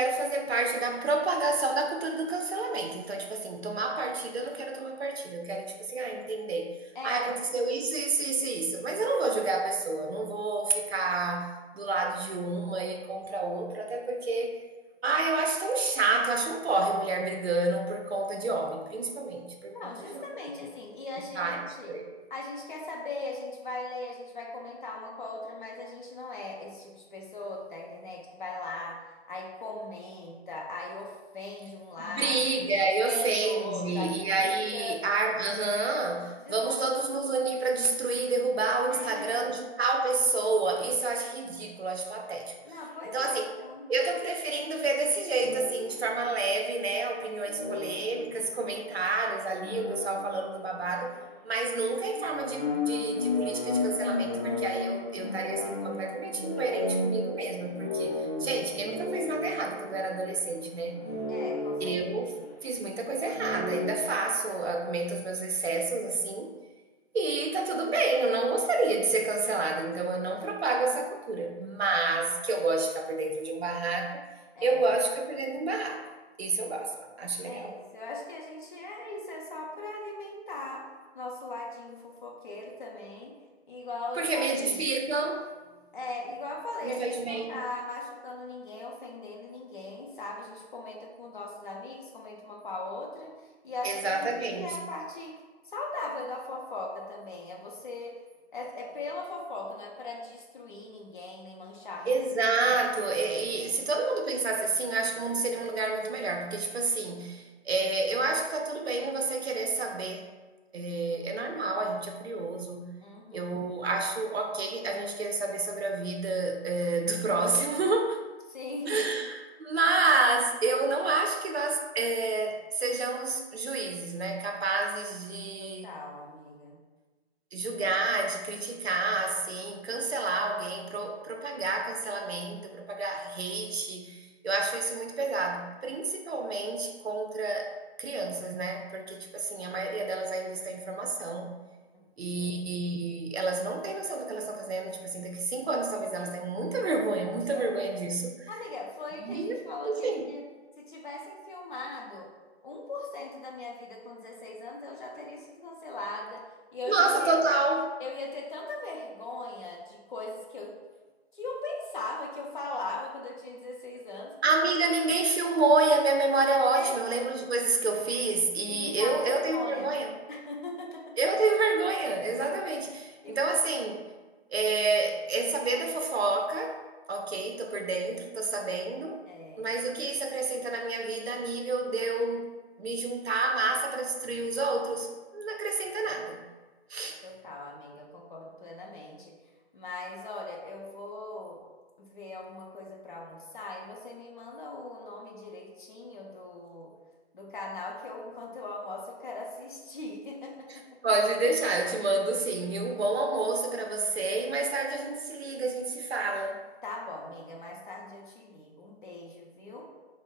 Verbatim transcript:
quero fazer parte da propagação da cultura do cancelamento. Então, tipo assim, tomar partido, eu não quero tomar partido. Eu quero, tipo assim, ah, entender. É. Ah, aconteceu isso, isso, isso, isso. Mas eu não vou julgar a pessoa. Não vou ficar do lado de uma e contra a outra. Até porque, ah, eu acho tão chato. Eu acho um porre mulher brigando por conta de homem, principalmente. Por não, justamente assim. E a gente, a gente quer saber, a gente vai ler, a gente vai comentar uma com a outra, mas a gente não é esse tipo de pessoa da internet que vai lá, aí comenta, aí ofende um lado. Briga, e ofende, e aí, ah, vamos todos nos unir para destruir, derrubar o Instagram de tal pessoa. Isso eu acho ridículo, eu acho patético. Não, então, assim, eu tô preferindo ver desse jeito, assim, de forma leve, né? Opiniões polêmicas, comentários ali, o pessoal falando do babado, mas nunca em forma de, de, de política de cancelamento, porque aí eu, eu estaria sendo completamente incoerente comigo mesma, porque, gente, eu nunca fiz nada errado quando eu era adolescente, né? Eu fiz muita coisa errada, ainda faço, cometo os meus excessos, assim, e tá tudo bem, eu não gostaria de ser cancelada, então eu não propago essa cultura, mas que eu gosto de ficar por dentro de um barraco, eu gosto de ficar por dentro de um barraco, isso eu gosto, acho legal. É isso, eu acho que a gente é isso, é só pra alimentar nosso ladinho fofoqueiro também, igual... Porque me edificam. É, igual eu falei, a gente não tá machucando ninguém, ofendendo ninguém, sabe? A gente comenta com os nossos amigos, comenta uma com a outra, e a Exatamente. É a parte saudável da fofoca também, é você... É, é pela fofoca, não é para destruir ninguém, nem manchar. Exato, e, e se todo mundo pensasse assim, eu acho que o mundo seria um lugar muito melhor, porque tipo assim, é, eu acho que tá tudo bem você querer saber. É, é normal, a gente é curioso. Uhum. Eu acho ok a gente querer saber sobre a vida é, do próximo. Sim. Mas eu não acho que nós é, sejamos juízes, né? Capazes de tá, amiga. julgar, de criticar, assim, cancelar alguém, pro, propagar cancelamento, propagar hate. Eu acho isso muito pesado, principalmente contra crianças, né? Porque, tipo assim, a maioria delas ainda está em formação e, e elas não têm noção do que elas estão fazendo. Tipo assim, daqui cinco anos talvez elas tenham muita vergonha, muita vergonha disso. Amiga, foi o que a gente falou que se tivessem filmado um por cento da minha vida com dezesseis anos, eu já teria sido cancelada. E eu Nossa, ia, total! Eu ia ter tanta vergonha de coisas que eu... que eu pensava, que eu falava quando eu tinha dezesseis anos. Amiga, ninguém filmou e a minha memória é ótima. Eu lembro de coisas que eu fiz e eu, eu tenho vergonha. Eu tenho vergonha, exatamente. Então, assim, é, é saber da fofoca, ok, tô por dentro, tô sabendo, é. Mas o que isso acrescenta na minha vida a nível de eu me juntar à massa pra destruir os outros? Não acrescenta nada. Total, amiga, concordo plenamente. Mas, olha, eu vou ver alguma coisa pra almoçar e você me manda o nome direitinho do, do canal que eu, enquanto eu almoço, eu quero assistir. Pode deixar, eu te mando sim. E um bom almoço pra você e mais tarde a gente se liga, a gente se fala. Tá bom, amiga, mais tarde eu te ligo. Um beijo, viu?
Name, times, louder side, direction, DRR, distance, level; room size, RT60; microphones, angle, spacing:
voice 1, 0.0-14.6 15.0-20.2 21.4-22.1 32.0-42.5 43.1-43.5 43.9-51.2 51.4-61.0 61.8-62.3 62.6-66.5 67.1-74.2 74.6-76.0 76.4-77.8 84.2-85.5 86.8-87.6 93.8-94.8 102.1-110.3 110.7-112.9 113.3-118.2 118.9-125.9 127.5-137.7 138.0-141.5 142.2-148.5 149.1-149.6 149.8-150.3 156.9-157.9 164.4-170.1 171.2-174.0 174.5-176.8 177.1-179.2 179.6-186.4 186.9-187.2 200.7-206.6, right 3 dB, 70° right, 3 dB, 0.6 m, -29 dB
voice 2, 6.9-7.4 19.7-21.9 22.3-29.0 29.3-32.4 33.0-35.0 36.4-36.8 38.9-39.5 42.6-43.8 61.3-62.0 62.4-62.5 74.6-74.8 77.4-80.9 81.1-83.4 83.7-84.8 85.9-93.3 93.6-95.4 95.6-98.1 98.5-102.1 102.6-102.8 103.3-103.8 113.0-113.6 118.5-119.1 125.6-126.8 141.9-142.1 142.4-142.6 147.5-147.9 148.5-150.4 150.8-152.3 152.6-156.4 156.7-157.4 158.0-160.7 161.3-164.3 166.7-166.9 168.7-169.9 170.3-171.1 173.2-173.4 179.3-179.7 187.2-189.3 189.7-191.6 192.0-196.9 197.3-200.9 206.8-209.8, left 2 dB, 50° left, -1 dB, 0.6 m, -39 dB
sound 1, 45.4-46.3 47.4-48.7 49.4-51.2 51.5-51.6 52.1-60.6 60.9-62.6 63.3-63.9, left 2 dB, 5° right, 0.6 m, -33 dB
2.9 x 2.1 x 3.6 m, 1.3 s
figure-of-eight pair, 160°, 33 cm